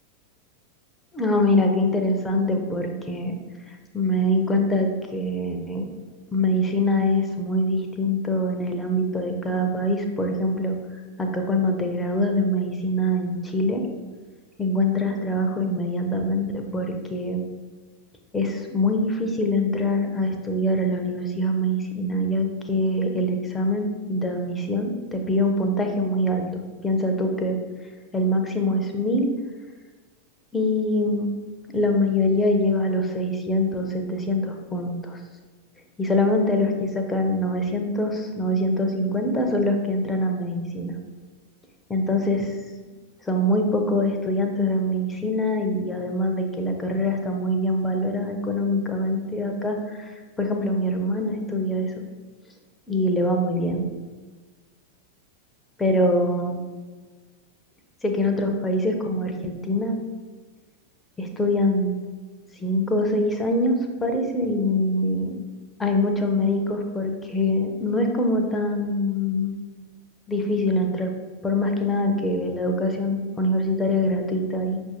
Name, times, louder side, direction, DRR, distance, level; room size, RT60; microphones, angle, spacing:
voice 1, 1.1-3.4 3.7-5.9 6.3-13.8 14.6-17.4 18.3-27.6 28.1-29.3 30.5-31.3 31.7-35.2 36.0-41.0 41.9-42.6 43.2-51.9 52.9-53.9 55.8-56.6 58.0-60.0 61.2-62.0 62.6-63.7 64.0-65.4 65.8-69.6 70.3-71.1 71.4-74.8, left 1 dB, 10° left, 3 dB, 0.6 m, -24 dB
5.9 x 2.6 x 2.7 m, 1.4 s
figure-of-eight pair, 90°, 0 cm